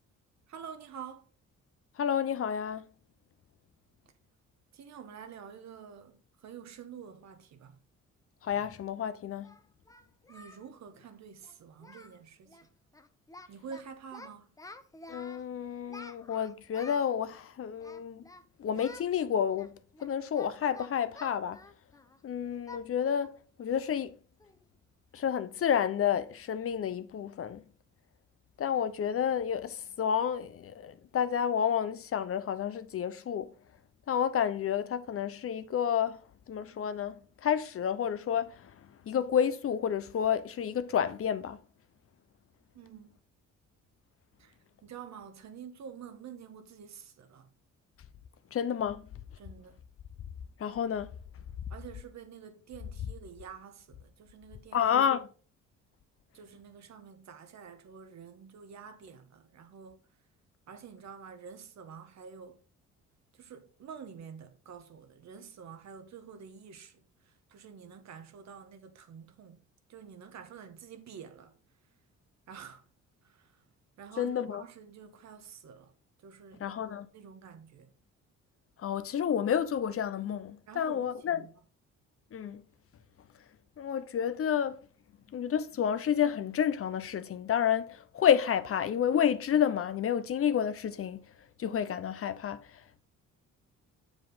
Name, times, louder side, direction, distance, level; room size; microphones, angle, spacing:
voice 1, 0.5-1.3 4.7-7.8 10.3-12.6 13.5-14.5 42.7-43.2 44.4-47.5 49.4-49.8 51.7-54.8 56.3-60.0 60.7-62.6 63.3-69.6 69.9-71.6 72.5-72.9 73.2-73.6 74.0-75.9 76.2-76.8 77.1-77.9 80.7-81.5, right 7 dB, 65° right, 1.2 m, -48 dB
voice 2, 2.0-2.8 8.4-9.5 15.1-18.2 18.6-21.6 22.2-24.2 25.1-27.6 28.6-33.5 34.1-36.2 36.5-41.6 48.5-49.1 50.6-51.1 54.7-55.3 74.2-74.6 76.6-77.1 78.8-81.5 82.3-82.6 83.8-84.8 85.3-91.2 91.6-93.0, left 8 dB, 50° left, 0.7 m, -30 dB
Singing, 8.7-8.8 9.4-10.7 10.9-11.1 11.4-11.6 11.8-12.2 12.5-12.7 12.9-13.8 14.1-15.4 15.9-17.1 17.8-18.4 18.8-19.1 19.6-22.2 22.7-22.9 23.2-23.4 23.8-23.9 24.4-24.7, left 2 dB, 10° left, 0.6 m, -50 dB
7.4 x 5.0 x 3.9 m
cardioid pair, 90°, 30 cm